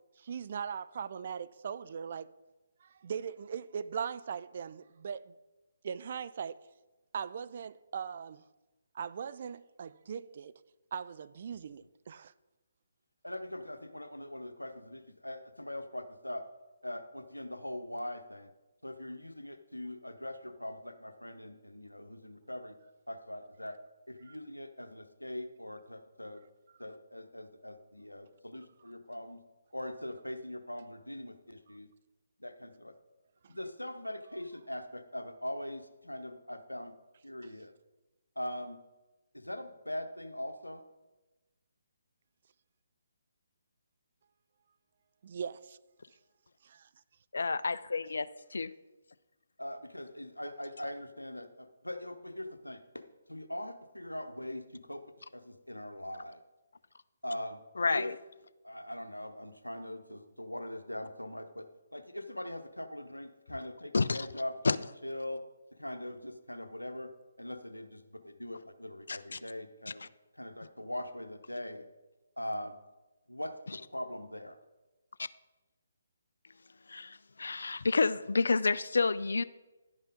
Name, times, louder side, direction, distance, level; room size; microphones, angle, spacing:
voice 1, 0.2-2.3 2.8-5.4 5.8-6.6 7.1-8.4 8.9-10.5 10.9-12.3 24.3-24.4 33.4-33.6 45.2-45.8 46.6-46.9, right 7 dB, 45° right, 0.3 m, -40 dB
voice 2, 11.5-11.9 13.2-16.5 16.8-18.5 18.8-22.8 23.1-23.8 24.1-26.4 26.8-29.4 29.7-31.9 32.4-32.9 33.5-37.0 37.2-37.7 38.4-38.8 39.3-40.8 49.6-56.4 57.2-57.6 57.9-58.1 58.6-65.4 65.8-67.1 67.4-70.0 70.3-71.9 72.4-72.8 73.3-74.6, left 1 dB, 85° left, 0.8 m, -41 dB
voice 3, 47.3-48.7 57.8-58.1 63.9-64.2 64.6-64.8 69.1-69.4 75.2-75.3 76.9-79.4, left 4 dB, 65° left, 0.4 m, -29 dB
11.0 x 5.5 x 5.0 m
figure-of-eight pair, 140°, 0 cm